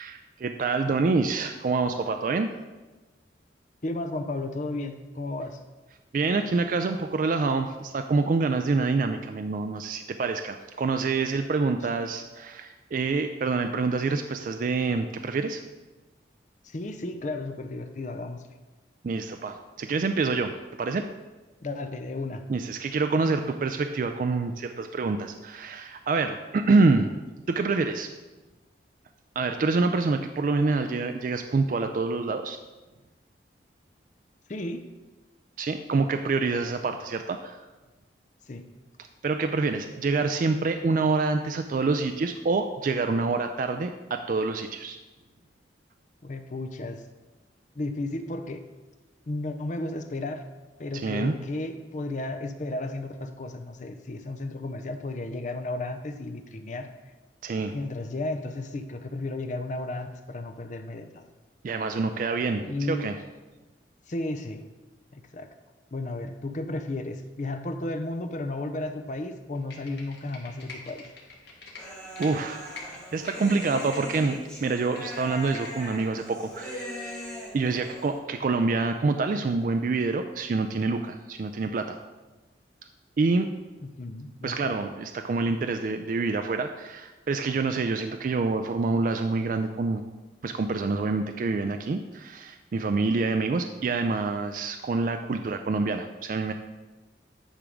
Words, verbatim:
¿Qué tal, Donis? ¿Cómo vamos, papá? ¿Todo bien? ¿Qué más, Juan Pablo? ¿Todo bien? ¿Cómo vas? Bien, aquí en la casa un poco relajado. Está como con ganas de una dinámica, men, no, no sé si te parezca. ¿Conoces el preguntas, eh, perdón, el preguntas y respuestas de ¿qué prefieres? Sí, sí, claro, súper divertido, hagámosle. Listo, pa. Si quieres empiezo yo, ¿te parece? Dale, de una. Listo, es que quiero conocer tu perspectiva con ciertas preguntas. A ver, ¿tú qué prefieres? A ver, tú eres una persona que por lo general llega- llegas puntual a todos los lados, Sí, ¿sí? Como que priorizas esa parte, ¿cierto? sí. Pero ¿qué prefieres? ¿Llegar siempre una hora antes a todos los sitios o llegar una hora tarde a todos los sitios? Me puchas. Difícil porque no, no me gusta esperar, pero Sí, creo que podría esperar haciendo otras cosas. No sé, si es a un centro comercial, podría llegar una hora antes y vitrinear sí. mientras llega. Entonces, sí, creo que prefiero llegar una hora antes para no perderme de todo. Y además uno queda bien, ¿sí o qué? Y sí, sí, exacto. Bueno, a ver, ¿tú qué prefieres? ¿Viajar por todo el mundo pero no volver a tu país o no salir nunca jamás de tu país? Uf, está complicada, pa, porque, mira, yo estaba hablando de eso con un amigo hace poco y yo decía que, Co- que Colombia como tal es un buen vividero si uno tiene luca, si uno tiene plata. Y, Ujú, pues claro, está como el interés de, de vivir afuera, pero es que yo no sé, yo siento que yo he formado un lazo muy grande con, pues, con personas obviamente que viven aquí, mi familia y amigos, y además con la cultura colombiana. O sea, a mí me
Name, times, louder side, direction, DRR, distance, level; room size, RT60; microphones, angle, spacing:
voice 1, 0.0-2.5 6.1-15.6 19.0-21.1 22.5-27.1 27.5-28.1 29.4-32.6 35.6-37.6 39.2-45.0 51.0-51.4 57.4-57.7 61.6-63.2 72.2-72.8 73.1-82.0 83.2-83.5 84.4-90.0 90.4-96.5, right 3 dB, 45° right, 7 dB, 0.3 m, -27 dB
voice 2, 3.8-5.6 16.6-18.4 21.6-22.4 34.5-34.8 38.5-38.7 46.2-47.0 47.8-48.6 49.3-50.4 50.8-56.9 57.7-61.2 62.6-63.1 64.1-64.6 65.1-65.5 65.9-71.1 83.8-84.7, left 2 dB, 40° left, 8 dB, 0.6 m, -33 dB
Computer keyboard, 69.5-72.3 72.6-74.3 74.6-76.0 76.4-76.5, left 3 dB, 70° left, 1.5 m, -44 dB
Human voice, 71.8-78.2, equal, 5° left, 1.4 m, -40 dB
9.9 x 3.6 x 5.1 m, 1.2 s
head